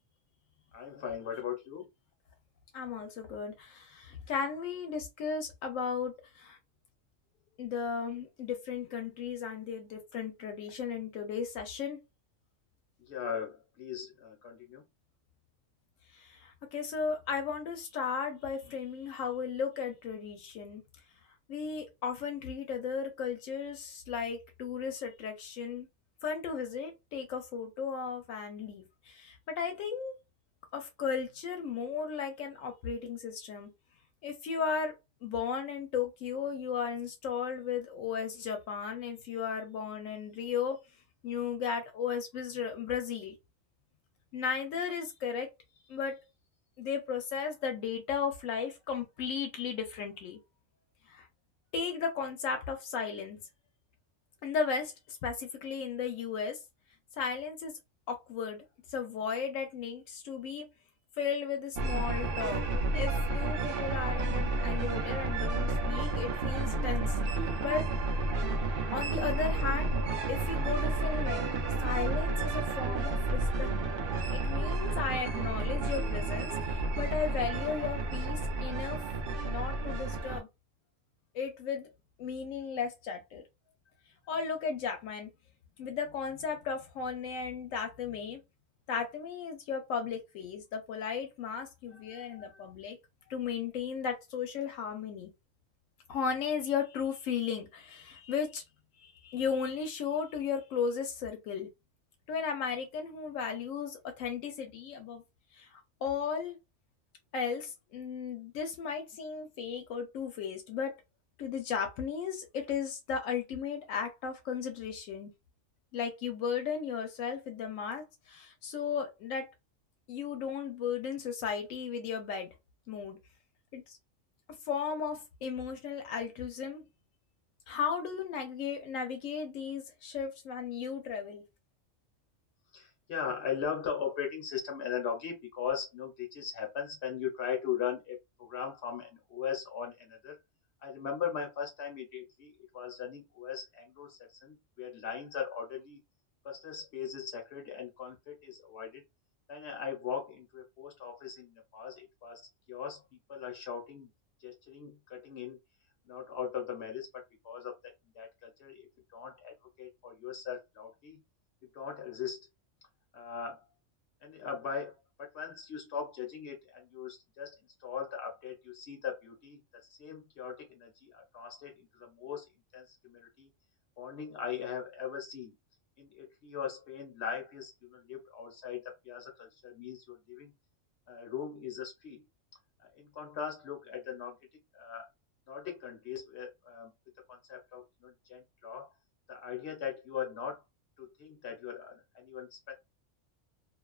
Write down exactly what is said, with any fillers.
I'm fine. What about you? I'm also good. Can we discuss about the different countries and their different tradition in today's session? Yeah, please uh, continue. Okay, so I want to start by framing how we look at tradition. We often treat other cultures like tourist attraction, fun to visit, take a photo of and leave. But I think of culture more like an operating system. If you are born in Tokyo, you are installed with O S Japan. If you are born in Rio, you get O S Braz- Brazil. Neither is correct, but they process the data of life completely differently. Take the concept of silence. In the West, specifically in the U S, silence is awkward. It's a void that needs to be filled with small talk. If two people are in an elevator and don't speak, it feels tense. But on the other hand, if you go to Finland, silence is a form of respect. It means I acknowledge your presence, but I value your peace enough not to disturb it with meaningless chatter. Or look at Japan with the concept of hone and tatame. Tatame is your public face, the polite mask you wear in the public to maintain that social harmony. Hone is your true feeling, which you only show to your closest circle. To an American who values authenticity above all else, mm, this might seem fake or two faced, but to the Japanese, it is the ultimate act of consideration. Like you burden yourself with the mass so that you don't burden society with your bad mood. It's a form of emotional altruism. How do you navigate navigate these shifts when you travel? Yeah, I love the operating system analogy because you know glitches happens when you try to run a program from an O S on another. I remember my first time in Italy. It was running O S Anglo-Saxon, where lines are orderly, personal space is sacred, and conflict is avoided. Then I walked into a post office in Nepal. It was chaos. People are shouting, gesturing, cutting in, not out of the malice, but because of that, that culture. If you don't advocate for yourself loudly, you don't exist. Uh, and uh, by but once you stop judging it and you s- just install the update, you see the beauty. The same chaotic energy are translate into the most intense community bonding I have ever seen. In Italy or Spain, life is you know lived outside the piazza culture means your living uh, room is a street. Uh, in contrast, look at the Nordic, uh, Nordic countries where, uh, with the concept of you know, gent law, the idea that you are not to think that you are uh, anyone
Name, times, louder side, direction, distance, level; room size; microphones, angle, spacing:
voice 1, 0.7-1.9 13.1-14.8 74.6-74.7 91.9-92.6 132.7-140.4 140.8-146.0 146.4-149.0 149.5-153.0 153.3-154.1 154.4-155.6 156.0-161.2 161.6-162.5 163.1-163.7 164.2-172.5 172.7-173.5 174.0-175.5 176.0-180.5 181.1-182.2 182.8-184.4 184.7-185.1 185.5-186.9 187.3-188.9 189.3-190.6 191.0-192.7, left 8 dB, 60° left, 1.1 m, -39 dB
voice 2, 2.7-6.6 7.6-12.0 16.1-20.8 21.5-25.9 26.2-30.2 30.7-33.7 34.2-34.9 35.2-40.8 41.2-43.3 44.3-45.5 45.9-46.2 46.8-50.4 51.1-51.3 51.7-53.4 54.4-56.6 57.2-57.7 58.1-58.6 58.9-60.7 61.2-62.6 62.9-67.2 67.6-67.9 68.9-69.9 70.3-71.5 71.8-73.7 74.3-79.0 79.4-80.5 81.3-81.9 82.2-83.4 84.3-85.3 85.8-88.4 88.9-93.0 93.3-95.3 96.1-98.6 99.0-101.7 102.3-105.2 105.5-106.6 107.3-111.0 111.4-115.3 115.9-119.5 120.1-122.5 122.9-123.2 123.7-123.9 124.7-126.8 127.7-131.4, left 6 dB, 85° left, 1.0 m, -35 dB
sound 1, 61.8-80.4, right 2 dB, 60° right, 0.6 m, -31 dB
2.5 x 2.3 x 2.3 m
omnidirectional pair, 1.3 m